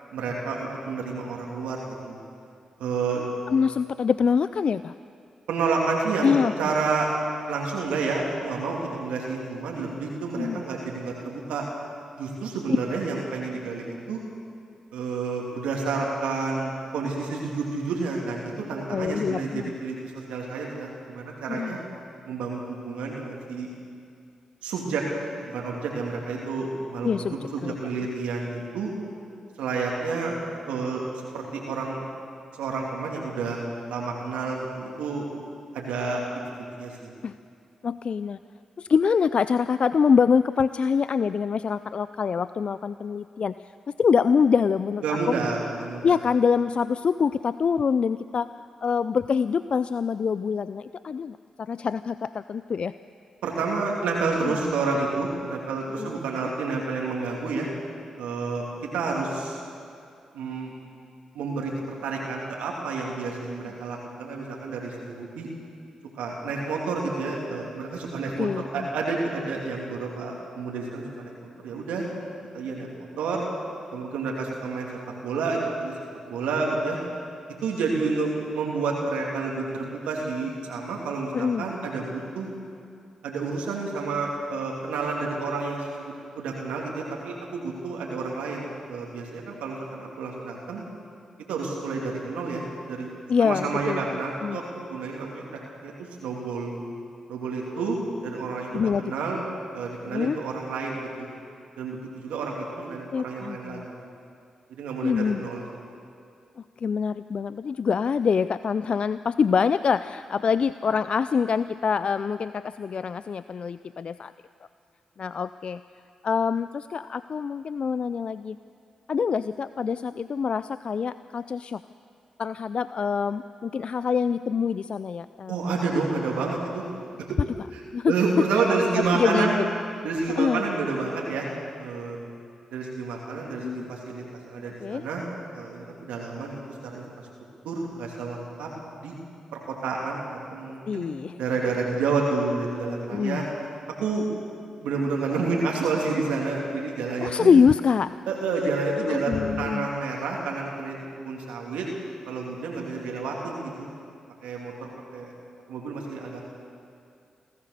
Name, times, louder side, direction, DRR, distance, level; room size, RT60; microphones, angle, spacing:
voice 1, 0.1-2.2 2.8-3.2 5.5-7.1 7.5-11.6 12.2-14.2 14.9-21.8 22.3-23.7 24.6-25.0 25.4-27.1 27.5-28.9 29.6-30.4 30.7-31.0 31.3-32.0 32.6-33.6 33.9-35.3 35.7-36.2 36.8-37.1 45.0-46.1 53.4-57.7 58.2-58.7 58.9-59.6 60.3-60.7 61.3-65.5 66.2-72.0 72.5-73.5 73.9-74.9 75.2-75.9 76.3-77.0 77.6-82.5 83.2-90.8 91.5-93.1 93.4-95.4 95.8-96.7 97.3-99.4 99.7-101.3 101.8-103.8 104.7-105.6 125.5-126.8 127.3-127.4 127.7-127.8 128.1-129.6 130.0-131.5 131.8-132.2 132.7-135.2 135.5-137.0 137.6-138.7 139.0-139.1 139.5-141.1 141.4-143.4 144.0-144.3 144.8-147.5 148.3-151.9 152.3-153.9 154.4-155.3 155.7-156.4, right 4 dB, 85° right, -2 dB, 2.7 m, -29 dB
voice 2, 3.2-4.9 6.2-6.7 10.3-10.6 18.9-19.7 21.5-21.8 27.0-27.4 27.6-27.7 37.2-37.3 37.8-38.4 38.8-43.5 44.0-45.3 46.0-48.5 48.8-52.9 54.4-54.6 56.0-56.5 68.4-68.9 81.3-81.7 93.3-94.6 97.7-97.9 98.7-99.1 100.1-100.4 103.1-103.8 105.0-105.5 106.8-114.3 115.2-115.8 116.2-118.6 119.1-121.8 122.4-125.7 127.9-128.1 128.5-128.6 129.1-129.7 130.4-130.6 133.6-133.9 134.8-135.0 140.9-141.4 143.1-143.5 147.2-148.1 149.0-149.9, left 6 dB, 60° left, 14 dB, 0.4 m, -25 dB
27.5 x 14.0 x 6.7 m, 2.4 s
supercardioid pair, 40°, 2 cm